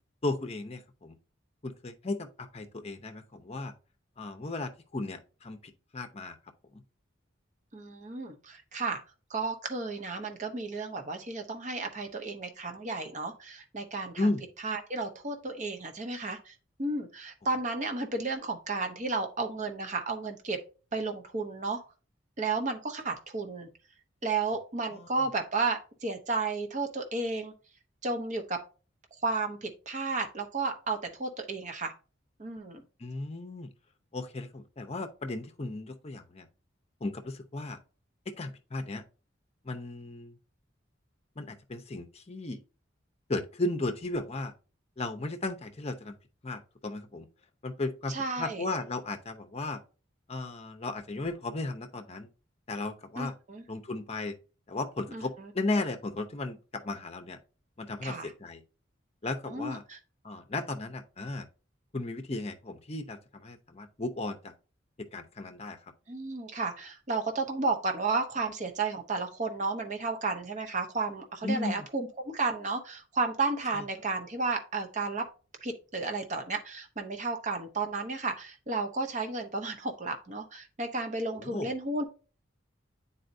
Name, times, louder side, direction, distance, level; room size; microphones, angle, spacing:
voice 1, 0.2-1.2 1.6-3.7 4.2-5.6 5.9-6.4 6.7-6.8 14.2-14.4 24.9-25.1 33.0-33.7 34.1-36.5 37.0-37.8 38.3-39.0 39.6-40.3 41.4-42.6 43.3-44.5 45.0-46.1 46.4-47.3 47.6-49.8 50.3-52.3 52.7-53.3 53.7-54.3 54.7-57.4 57.8-58.6 59.2-59.8 60.2-61.5 61.9-64.5 65.0-65.8 71.4-71.8 73.7-73.8 81.3-81.7, left 2 dB, 30° left, 0.6 m, -35 dB
voice 2, 7.7-9.0 9.3-14.3 14.6-20.6 20.9-21.8 22.4-23.7 24.2-27.5 28.0-28.6 29.2-31.9 32.4-32.8 48.1-48.7 53.2-53.6 55.1-55.5 58.0-58.3 59.5-60.0 66.1-75.3 75.6-82.0, right 3 dB, 40° right, 0.8 m, -33 dB
9.1 x 4.1 x 2.6 m
head